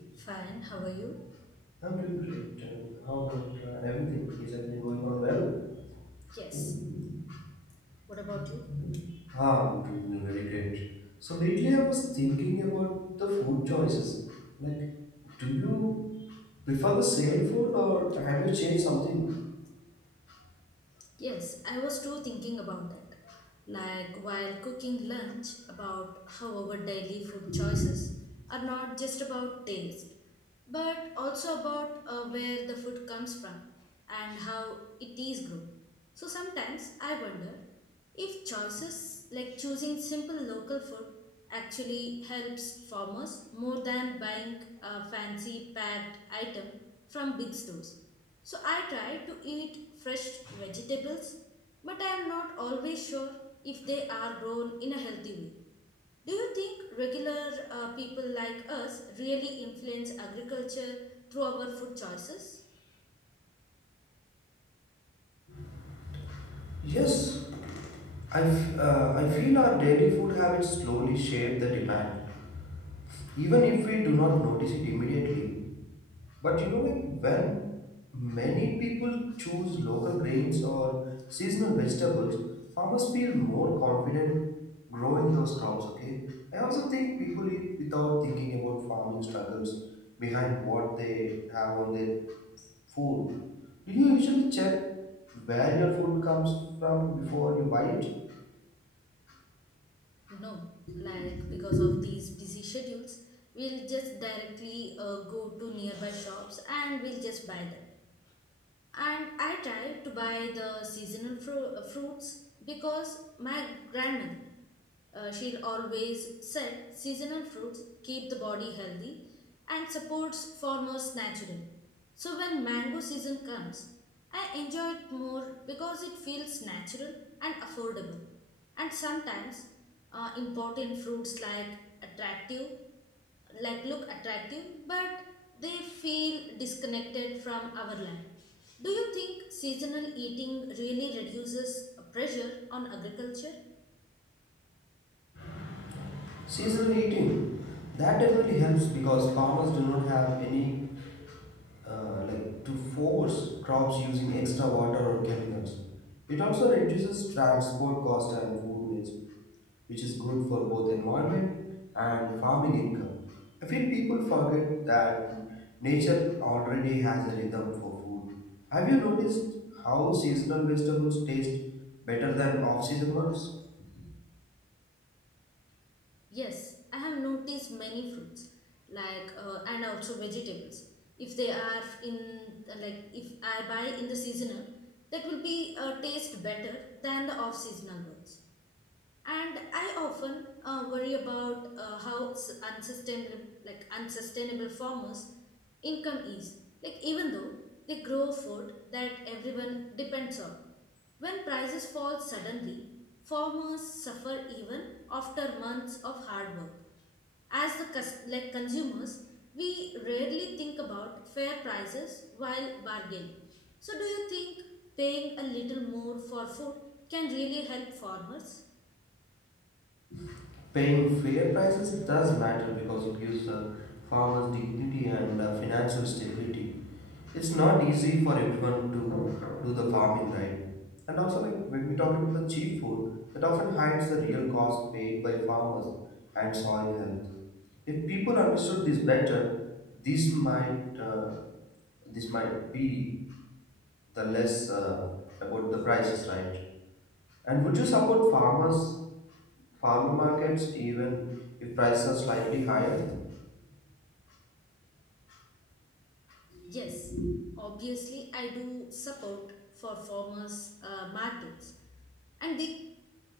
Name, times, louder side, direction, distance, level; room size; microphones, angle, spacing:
voice 1, 0.2-1.3 3.5-3.7 6.3-6.7 8.1-8.6 9.1-9.2 21.2-23.0 23.7-28.1 28.5-30.0 30.7-33.6 34.1-35.7 36.2-37.6 38.1-41.1 41.5-46.8 47.1-47.9 48.4-51.3 51.8-53.4 53.6-55.5 56.2-61.0 61.3-62.6 100.3-103.2 103.5-107.8 108.9-112.3 112.6-114.4 115.1-119.2 119.7-121.7 122.2-123.8 124.3-127.1 127.4-128.2 128.8-129.6 130.1-132.7 133.5-135.2 135.5-143.6 176.3-178.5 178.9-180.8 181.2-184.7 185.1-188.4 189.2-195.3 195.8-196.5 196.8-197.5 197.9-200.6 201.2-202.8 203.3-206.7 207.5-209.2 209.5-213.4 213.8-214.6 215.0-216.8 217.1-218.6 256.7-257.1 257.6-259.4 259.8-261.7 262.4-262.7, left 1 dB, 20° left, 0.3 m, -37 dB
voice 2, 1.8-5.6 6.5-7.4 8.3-9.0 9.3-10.8 11.2-14.9 15.2-16.1 16.7-19.4 23.2-23.4 27.5-27.9 65.5-72.6 73.1-75.6 76.4-77.7 78.1-82.4 82.8-84.5 84.9-89.7 90.2-92.1 92.9-93.3 93.9-94.9 95.3-98.1 101.0-102.0 145.3-151.4 151.8-155.8 156.3-159.1 159.9-161.6 161.9-163.2 163.6-165.4 165.8-168.3 168.7-169.4 169.7-171.7 172.0-173.5 220.1-220.4 220.7-230.7 231.1-235.9 236.3-237.2 237.9-239.6 240.0-241.4 242.1-243.1 244.2-245.1 245.4-246.6 247.4-249.0 249.8-251.3 251.6-253.2 256.5-256.6 257.1-257.2, left 1 dB, 80° left, 0.8 m, -29 dB
4.9 x 2.2 x 4.6 m
head